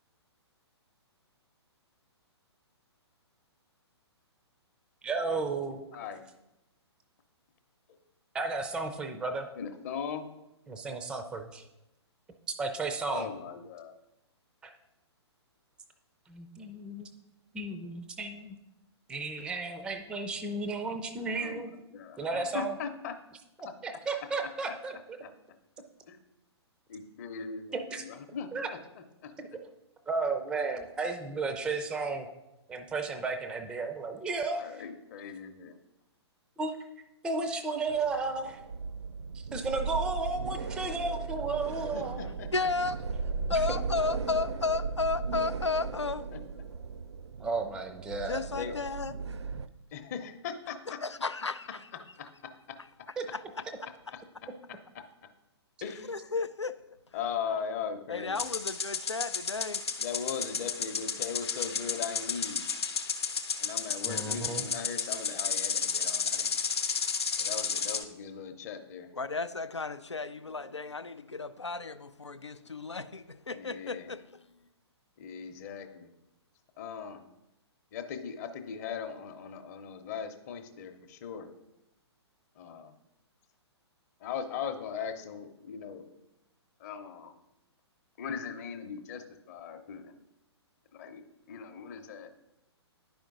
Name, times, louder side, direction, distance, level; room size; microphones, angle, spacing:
voice 1, 5.0-5.8 8.3-9.5 10.7-11.6 12.6-13.3 14.6-14.7 16.3-17.1 17.5-18.6 19.1-21.7 22.2-22.8 23.8-25.2 27.7-28.0 28.5-28.7 29.4-29.5 30.1-32.3 32.7-34.9 36.6-36.8 37.2-38.6 39.3-42.3 43.7-43.8 47.4-48.8 53.2-53.3 64.0-64.6, right 3 dB, 5° right, 0.5 m, -33 dB
voice 2, 9.6-10.3 13.1-13.9 21.4-21.6 21.9-23.1 26.1-26.2 26.9-28.5 29.2-29.3 34.6-35.8 41.9-42.5 48.5-48.7 49.9-51.0 55.8-56.1 57.1-58.4 60.0-62.6 63.6-66.6 67.4-69.1 73.5-74.1 75.2-76.1 76.8-77.2 77.9-81.5 82.6-82.9 84.2-86.1 86.8-87.3 88.2-90.1 90.9-91.2 91.5-92.3, left 7 dB, 35° left, 0.8 m, -39 dB
sound 1, 37.9-49.7, right 5 dB, 75° right, 0.4 m, -37 dB
voice 3, 42.2-43.0 43.5-46.3 48.3-49.1 50.9-51.9 52.8-53.4 54.1-54.2 56.1-56.8 58.1-59.9 69.1-74.4, left 3 dB, 85° left, 0.5 m, -33 dB
sound 2, 58.3-68.0, left 6 dB, 65° left, 0.8 m, -32 dB
10.5 x 5.1 x 3.8 m
figure-of-eight pair, 120°, 14 cm